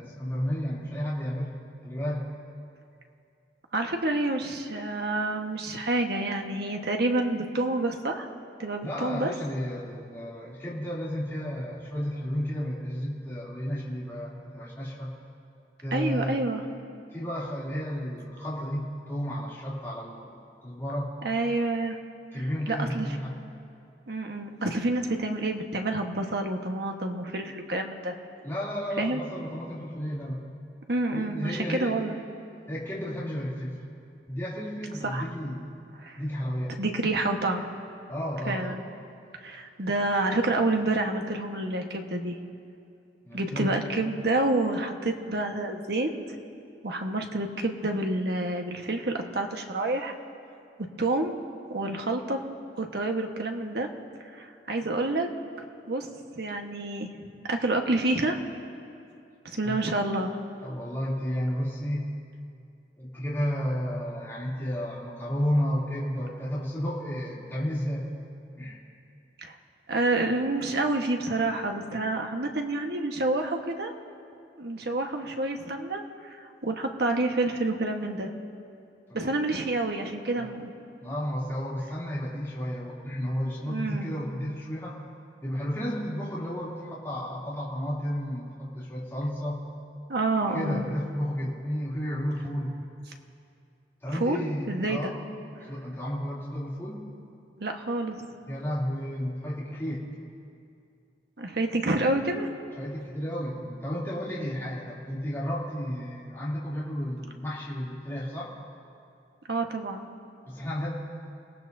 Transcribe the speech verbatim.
اسكندرانية يعني مش أي حد يعملها، خلي بالك. على فكرة هي مش آه، مش حاجة يعني، هي تقريبا بالثوم بس، صح؟ تبقى لا بالثوم يا باشا، بس. دي ال- الكبدة لازم فيها شوية زيت حلوين كده، ما يبقاش زيت قليلين عشان يبقى ما تبقاش ناشفة. ايوه ت- ايوه في بقى خ- اللي هي الخلطة دي، توم على الشطة على الكزبرة، ايوه. ترميهم لا كده في اصل في... الحاجة. م -م. اصل في ناس بتعمل ايه، بتعملها ببصل وطماطم وفلفل والكلام من ده. لا لا لا لا، فاهم. بصل وطماطم فلفل ايه، لا لا. م -م. هي عشان كده هي بقولك. هي الكبدة ما بتحبش غير الفلفل، اديها فلفل صح. تديكي، تديكي حلويات. تديك ريحة وطعم. اه اه فعلا. طبعا. ده على فكرة اول امبارح عملت لهم الكبدة دي. يعني جبت بقى بجد. الكبدة وحطيت بقى زيت، وحمرت بالكبدة بال... بالفلفل، قطعته شرايح، والثوم والخلطة والتوابل والكلام من ده. عايزة اقولك، بص يعني، اكلوا اكل فيها، بسم الله ما شاء الله. طب والله انت يعني بصي، انت كده يعني انت مكرونه وكبده وبتاع، طب الصدق إيه، بتعملي ازاي؟ أه مش قوي فيه بصراحة، بس عامة يعني بنشوحه كده، بنشوحه في شوية سمنة، ونحط عليه فلفل وكلام من ده. بس انا ماليش فيه قوي عشان كده اه م... ما هو هو بالسمنه هيبقى تقيل شويه، هو هو نقطه زيت مم. كده وتديه تشويحه، بيبقى حلو. في ناس بتطبخه اللي هو بتحط قطع طماطم، تحط شويه صلصه اه كده، اه. في ناس بتطبخه كده، في وفي بيعملوه بفول. طب انت فول ازاي ده؟ اه صدق، انت عمرك ما جربت صدق بالفول؟ لا خالص. يا لهوي، انت فايتك كتير. فايتني كتير قوي كده. فايتك كتير قوي. طب انت بقول لك ايه حاجه، طب انت جربتي عندكم بياكلوا المحشي بالفراخ صح؟ اه طبعا. بس احنا عندنا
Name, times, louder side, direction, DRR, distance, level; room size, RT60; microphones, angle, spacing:
voice 1, 0.0-1.5 1.8-2.3 8.8-15.1 15.8-16.4 17.1-21.1 22.3-23.4 28.4-30.4 31.1-31.9 32.7-33.8 34.3-35.7 36.2-36.8 38.1-38.8 43.2-43.7 59.6-59.8 60.6-62.1 63.0-68.1 68.6-68.8 80.4-80.5 81.0-85.0 85.4-89.6 90.5-92.8 94.0-95.1 95.7-97.0 98.5-100.0 102.8-108.5 110.4-110.9, equal, 15° left, -9 dB, 2.9 m, -32 dB
voice 2, 3.7-8.3 8.6-9.3 15.9-16.6 21.2-22.0 22.7-23.1 24.1-28.1 29.0-29.2 30.9-32.1 35.0-35.3 36.0-36.2 36.8-37.7 38.5-38.8 39.4-42.3 43.3-46.1 46.8-50.1 51.0-51.3 51.7-52.4 52.8-53.9 54.3-55.3 55.9-56.1 56.3-57.1 57.5-58.4 59.4-60.3 69.4-69.5 69.9-73.9 74.6-76.0 76.4-78.3 79.1-80.7 83.7-84.2 90.1-90.8 94.1-95.1 97.6-98.2 101.4-102.5 109.5-110.1, right 2 dB, 65° right, 3 dB, 1.3 m, -28 dB
29.0 x 18.0 x 2.7 m, 2.5 s
head